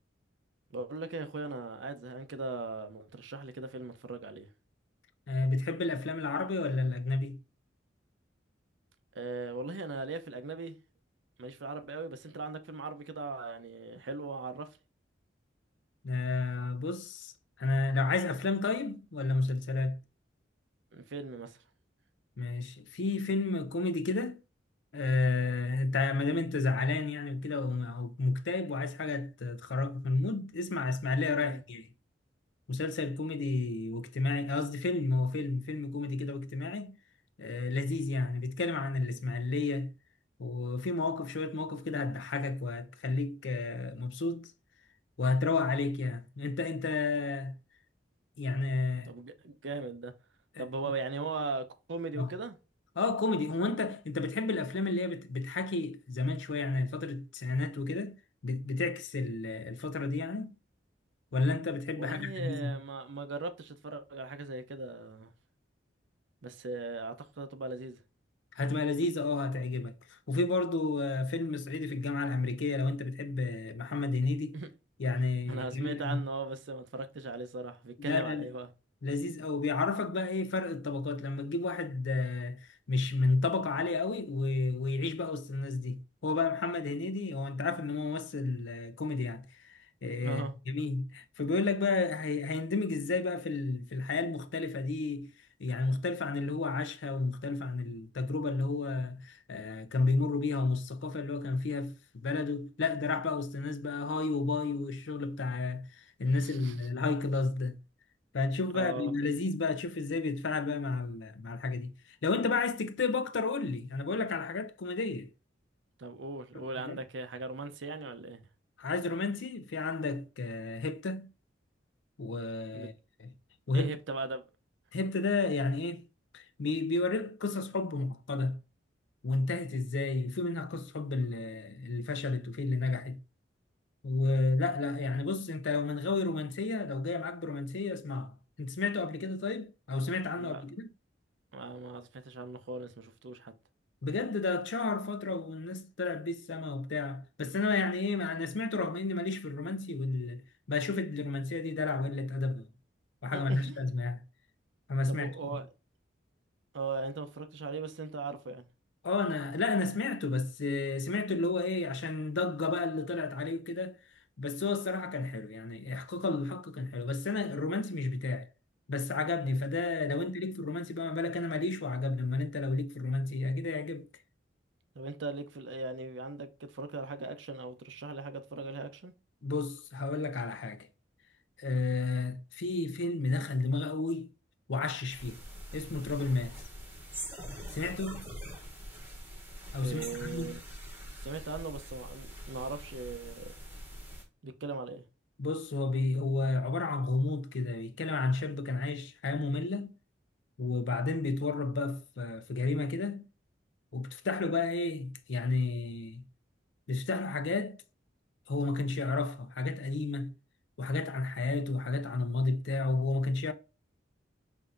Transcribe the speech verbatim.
بقول لك ايه يا اخويا، انا قاعد زهقان كده. ما ترشح لي كده فيلم اتفرج عليه؟ آه، بتحب الأفلام العربي ولا الأجنبي؟ أه والله انا ليا في الاجنبي. ماليش في العربي قوي، بس انت لو عندك فيلم عربي كده يعني حلو عرفني. آه، بص، أنا لو عايز أفلام طيب ولا مسلسلات؟ فيلم مثلا. ماشي، في فيلم كوميدي كده. آه، أنت ما دام أنت زعلان يعني كده أو أو مكتئب وعايز حاجة ت- تخرجك من المود، اسمع إسماعيلية رايح جاي. مسلسل كوميدي واجتماعي، قصدي فيلم، هو فيلم فيلم كوميدي كده واجتماعي. آه، لذيذ يعني، بيتكلم عن الإسماعيلية. وفي مواقف، شوية مواقف كده هتضحكك وهتخليك آه، مبسوط. وهتروق عليك يعني انت انت يعني. طب ج- جامد ده. طب هو يعني هو كوميدي اه وكده؟ اه كوميدي. هو انت انت بتحب الافلام اللي هي بت- بتحكي زمان شويه يعني فتره التسعينات وكده، بت- بتعكس ال- الفتره دي يعني، ولا انت بتحب حاجه والله حديثه؟ ما ما جربتش اتفرج على حاجه زي كده. بس اعتقد هتبقى لذيذه. هتبقى لذيذه، اه هتعجبك. وفي برضو آه، فيلم صعيدي في الجامعه الامريكيه، لو انت بتحب آه، محمد هنيدي يعني. انا سمعت جميل. عنه اه، بس ما اتفرجتش عليه صراحه. لا بيتكلم لا عن ايه لا، بقى؟ لذيذ قوي. بيعرفك بقى ايه فرق الطبقات لما تجيب واحد آه، مش من طبقة عالية قوي و- ويعيش بقى وسط الناس دي. هو بقى محمد هنيدي، هو انت عارف ان هو ممثل آه، كوميدي يعني. آه، اه. جميل. فبيقول لك بقى هي- هيندمج ازاي بقى في ال- في الحياة المختلفة دي. يعني مختلفة عن اللي هو عاشها، ومختلفة عن التجربة اللي هو آه، كان بيمر بيها، ومن الثقافة اللي هو كان فيها في بلده. لا، ده راح بقى وسط الناس بقى هاي وباي والشغل بتاع الناس ال- الهاي كلاس ده. فهتشوف بقى بيبقى اه. لذيذ بقى تشوف ازاي بيتفاعل بقى مع ال- مع الحاجة دي. لو انت بقى عايز تكتب اكتر قول لي، انا بقول لك على حاجات كوميدية. طب قول قول، عندك إيه؟ حاجه رومانسي يعني ولا ايه؟ عايز رومانسي، في عندك آه، هيبتا و... بت... ايه وهيبتا. هبت بقى ده؟ هيبتا ده يعني ايه؟ بي... بيوريك قصص حب معقدة وانتهت ازاي، وفي منها قصص حب اللي اللي فشلت وفي اللي نجحت. ولا لا يعني، بص انت لو من غاوي رومانسية، لو جاي معاك برومانسية اسمعه. انت سمعته قبل كده طيب، او سمعت عنه قبل لا، كده؟ ما ما سمعتش عنه خالص، ما شفتوش حتى. بجد ده اتشهر فترة والناس طلعت بيه السما وبتاع، بس انا يعني ايه، ما انا سمعته رغم اني ماليش في الرومانسي وال... بشوف الرومانسية دي دلع وقلة ادب وحاجة ملهاش لازمة يعني. فما طب سمعته. هو هو يعني انت ما اتفرجتش عليه بس انت عارفه يعني؟ اه انا، لا انا سمعته، بس آه، سمعته اللي هو ايه عشان ضجة بقى اللي طلعت عليه وكده. بس هو الصراحة كان حلو يعني، احقاقا للحق كان حلو، بس انا الرومانسي مش بتاعي. بس عجبني. فده لو انت ليك في الرومانسي بقى، ما بالك انا ماليش وعجبني، امال انت لو ليك في الرومانسي اكيد هيعجبك. طب انت ليك في ال- يعني عندك اتفرجت على حاجه اكشن، او ترشح لي حاجه اتفرج عليها اكشن؟ بص هقول لك على حاجة. آه في فيلم دخل دماغي قوي وعشش فيها، اسمه ترابل ماس. سمعته او سمعت عنه؟ إيه... سمعت عنه بس ما ما اعرفش بيتكلم على ايه. بص هو بي هو عبارة عن غموض كده، بيتكلم عن شاب كان عايش حياة مملة، وبعدين بيتورط بقى في في جريمة كده. وبتفتح له بقى ايه يعني، بتفتح له حاجات هو ما كانش يعرفها، حاجات قديمة وحاجات عن حياته وحاجات عن الماضي بتاعه وهو ما كانش يعرف.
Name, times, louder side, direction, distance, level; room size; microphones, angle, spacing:
voice 1, 0.7-4.5 9.1-10.8 11.4-14.7 20.9-21.6 31.4-31.6 49.1-50.1 50.6-52.6 62.0-65.3 66.4-68.0 74.5-74.7 75.5-78.7 90.2-90.6 106.4-106.9 108.7-109.2 116.0-118.4 122.7-122.9 123.7-124.4 140.3-140.6 141.5-143.5 153.3-153.8 155.1-155.7 156.7-158.7 170.2-170.3 175.0-179.1 189.8-190.6 191.1-193.5 194.4-195.0, right 3 dB, 90° right, 0.6 m, -39 dB
voice 2, 5.3-7.4 16.0-17.3 17.6-20.0 22.4-24.4 24.9-31.9 32.7-37.0 37.4-39.9 40.4-44.5 45.2-47.5 48.4-49.1 50.6-50.7 52.2-52.3 53.0-58.2 58.4-60.5 61.3-62.8 68.6-69.9 70.3-74.6 75.0-76.2 78.0-78.5 79.0-82.6 82.9-89.7 90.0-95.3 95.6-105.9 106.2-107.8 108.3-111.9 112.2-115.3 116.9-117.0 118.8-121.3 122.2-122.9 123.2-123.3 123.7-123.9 124.9-126.0 126.3-128.6 129.2-133.2 134.0-140.9 144.0-152.7 153.2-154.2 154.9-155.6 159.0-164.0 164.4-168.5 168.9-174.1 179.4-180.9 181.6-184.3 184.7-185.4 185.7-186.6 187.7-188.3 189.7-190.6 195.4-199.9 200.6-203.3 203.9-206.3 206.9-207.8 208.5-210.3 210.8-213.5, left 3 dB, 80° left, 0.5 m, -32 dB
sound 1, 185.1-194.2, equal, 10° right, 1.2 m, -44 dB
5.8 x 2.7 x 2.4 m
head